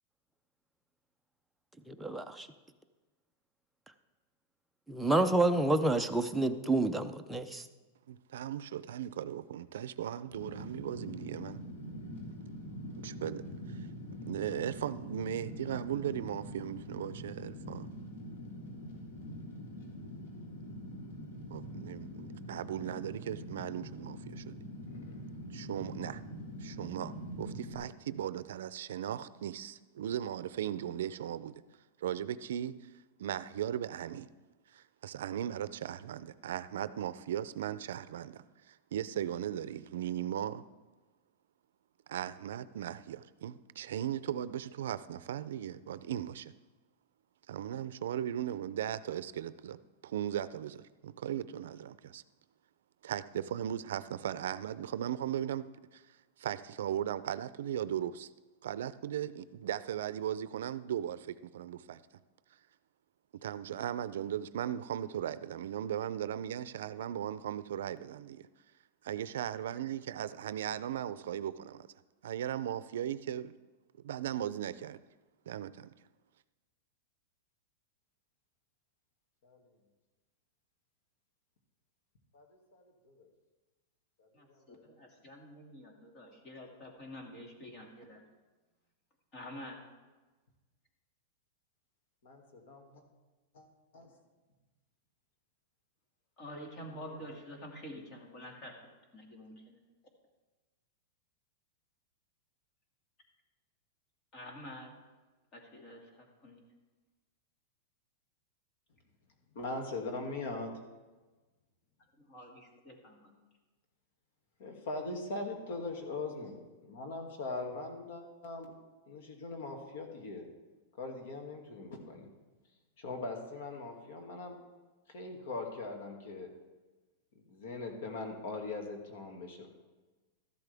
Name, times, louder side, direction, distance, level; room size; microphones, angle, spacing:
voice 1, 1.9-2.5 4.9-7.7, right 2 dB, ahead, 0.5 m, -29 dB
voice 2, 8.1-11.6 13.0-13.9 14.2-17.9 21.5-24.7 25.5-26.2 26.6-31.6 32.0-32.7 33.2-34.3 34.7-40.6 42.1-46.5 47.5-52.2 53.0-55.7 55.9-56.0 56.4-58.3 58.6-62.0 63.4-68.5 69.0-71.9 72.2-73.5 74.0-75.0 75.5-75.9, right 10 dB, 80° right, 0.4 m, -37 dB
Fire, 10.3-27.7, equal, 85° left, 3.3 m, -44 dB
voice 3, 82.3-83.3 84.2-84.8 92.2-93.0 93.5-93.7 93.9-94.1 96.9-97.4 109.5-110.7 114.6-118.7 119.1-120.5 121.0-122.3 123.0-124.6 125.1-126.5 127.3-129.7, left 3 dB, 70° left, 2.2 m, -41 dB
voice 4, 84.3-88.2 89.3-89.9 96.4-99.8 104.3-105.0 105.5-106.6 112.2-113.3, equal, 25° left, 2.2 m, -48 dB
13.5 x 12.0 x 3.5 m
supercardioid pair, 165°, 0 cm